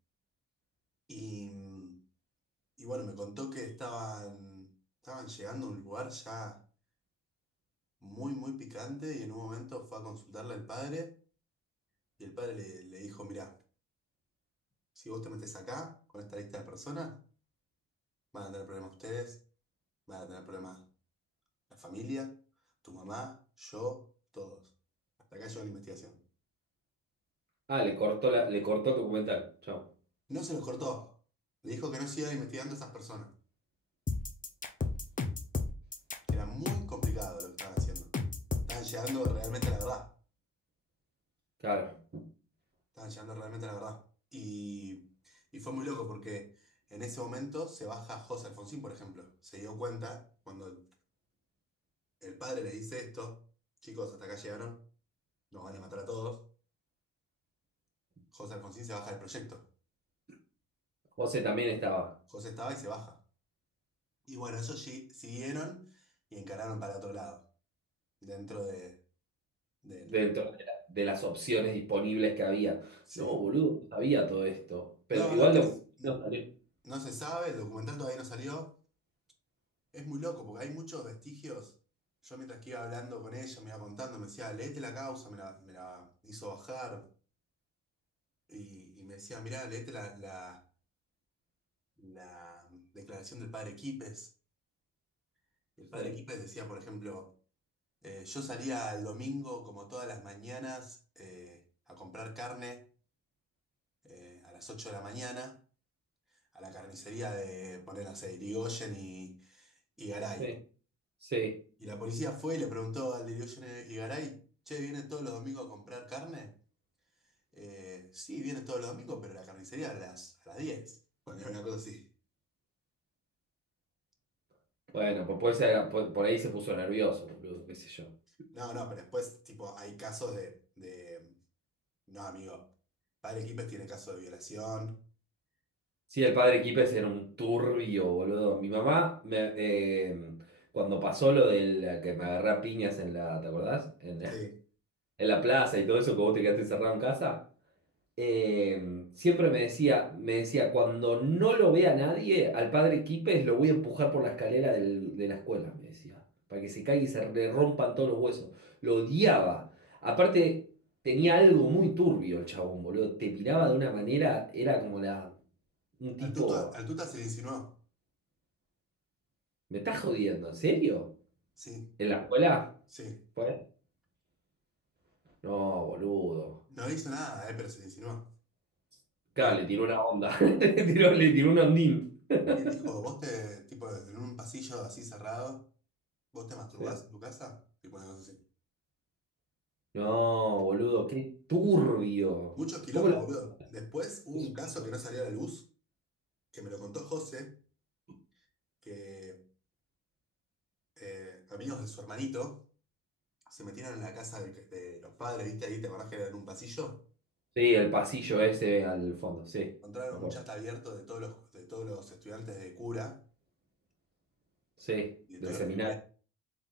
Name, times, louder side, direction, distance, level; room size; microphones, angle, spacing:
voice 1, 1.1-1.9 2.8-4.7 5.0-6.6 8.0-11.1 12.2-13.6 15.0-17.2 18.3-19.4 20.1-20.8 21.7-22.4 22.8-24.0 24.3-24.6 25.3-26.2 30.3-31.1 31.6-33.3 36.3-38.1 38.7-40.1 42.9-44.0 44.3-50.8 52.2-53.4 53.8-54.8 55.5-56.4 58.3-59.6 62.3-63.2 64.3-66.0 66.3-67.4 68.2-69.0 69.8-70.3 73.1-73.4 75.1-75.7 76.0-76.1 76.8-78.7 79.9-81.7 82.2-87.1 88.5-90.6 92.0-94.3 95.8-97.3 98.0-102.8 104.0-105.6 106.5-109.7 110.0-110.5 111.8-114.4 114.7-116.5 117.5-121.0 121.3-122.0 128.5-131.3 132.1-132.6 133.2-135.0 144.3-144.6 166.2-167.7 171.6-171.9 172.9-173.2 176.7-178.2 179.4-179.5 182.6-185.6 186.3-188.4 192.6-195.6 196.5-197.5 198.8-199.4 201.0-202.6 203.5-207.0 209.8-213.2 215.3-215.9, equal, ahead, 1.3 m, -41 dB
voice 2, 27.7-29.8 41.6-42.2 61.2-62.1 70.1-75.7 76.0-76.4 95.9-96.1 110.4-110.5 111.3-111.6 124.9-128.1 136.1-140.3 140.7-144.3 145.2-147.4 148.2-156.1 156.5-159.6 160.0-160.6 161.0-165.3 166.0-166.7 169.7-171.1 172.0-172.7 173.4-173.5 175.4-176.6 179.4-182.7 186.8-186.9 189.9-192.5 192.9-193.2 207.6-209.7 210.2-210.3 214.8-215.1 215.4-215.9, right 2 dB, 30° right, 1.0 m, -28 dB
sound 1, 34.1-40.0, left 3 dB, 25° left, 0.7 m, -33 dB
3.5 x 2.8 x 3.9 m
supercardioid pair, 60°, 35 cm